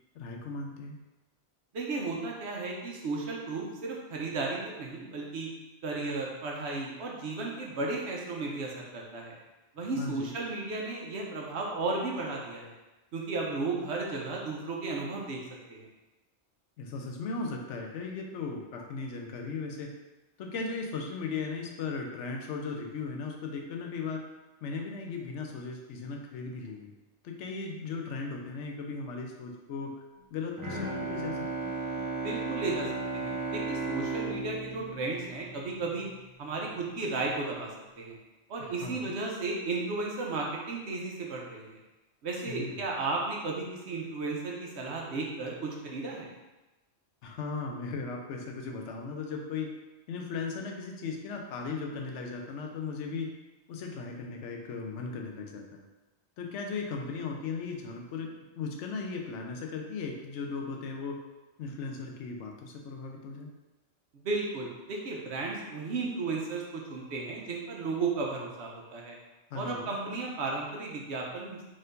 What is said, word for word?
राय को मानते हैं? देखिए होता क्या है कि सोशल प्रूफ सिर्फ खरीदारी में नहीं बल्कि करियर, पढ़ाई और जीवन के बड़े फैसलों में भी असर करता है। वहीं हाँ जी। सोशल मीडिया ने यह प्रभाव और भी बढ़ा दिया है, क्योंकि अब लोग हर जगह दूसरों के अनुभव देख सकते हैं। ऐसा सच में हो सकता है क्या? ये तो काफ़ी नई जानकारी है वैसे। तो क्या जो ये सोशल मीडिया है ना, इस पर ट्रेंड्स और जो रिव्यू है ना, उसको देखकर ना कई बार मैंने भी ना ये बिना सोचे चीज़ें ना खरीद भी ली है। तो क्या ये जो ट्रेंड होते हैं ना, ये कभी हमारी सोच को गलत दिशा में भी ले जा सकते हैं? बिल्कुल ले जा सकते हैं। देखिए सोशल मीडिया के जो ट्रेंड्स हैं कभी कभी हमारी खुद की राय को दबा सकते हैं, और इसी हाँ। वजह से इन्फ्लुएंसर मार्केटिंग तेजी से बढ़ रही है। वैसे हुँ। क्या आपने कभी किसी इन्फ्लुएंसर की सलाह देखकर कुछ खरीदा है? हाँ, मैं अगर आपको ऐसा कुछ बताऊँ ना, तो जब कोई इन्फ्लुएंसर ना किसी चीज़ की ना तारीफ़ जब करने लग जाता है ना, तो मुझे भी उसे ट्राई करने का एक मन करने लग जाता है। तो क्या जो ये कंपनियाँ होती हैं ना, ये जानबूझकर ना ये प्लान ऐसा करती है कि जो लोग होते हैं वो इन्फ्लुएंसर की बातों से प्रभावित हो जाएँ? बिल्कुल। देखिए ब्रांड्स उन्हीं इन्फ्लुएंसर्स को चुनते हैं जिन पर लोगों का भरोसा होता है, हाँ और अब जी। कंपनियां पारंपरिक विज्ञापन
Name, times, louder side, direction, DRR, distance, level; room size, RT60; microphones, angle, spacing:
voice 1, 0.1-1.0 9.8-10.3 16.8-19.9 20.4-24.3 24.6-26.9 27.2-29.9 30.3-31.7 38.6-39.1 42.5-42.8 47.2-49.7 50.1-53.3 53.7-55.8 56.4-61.2 61.6-63.5 69.5-69.9, left 4 dB, 80° left, 2 dB, 0.9 m, -37 dB
voice 2, 1.7-5.5 5.8-9.4 9.8-12.7 13.1-15.4 15.7-15.9 32.2-32.9 33.1-36.1 36.4-37.7 38.0-38.2 38.5-41.8 42.2-46.3 64.2-69.2 69.5-71.6, right 3 dB, 70° right, -1 dB, 1.0 m, -34 dB
Bowed string instrument, 30.6-36.2, right 3 dB, 25° right, 0.6 m, -35 dB
4.3 x 3.7 x 2.6 m, 1.1 s
omnidirectional pair, 1.2 m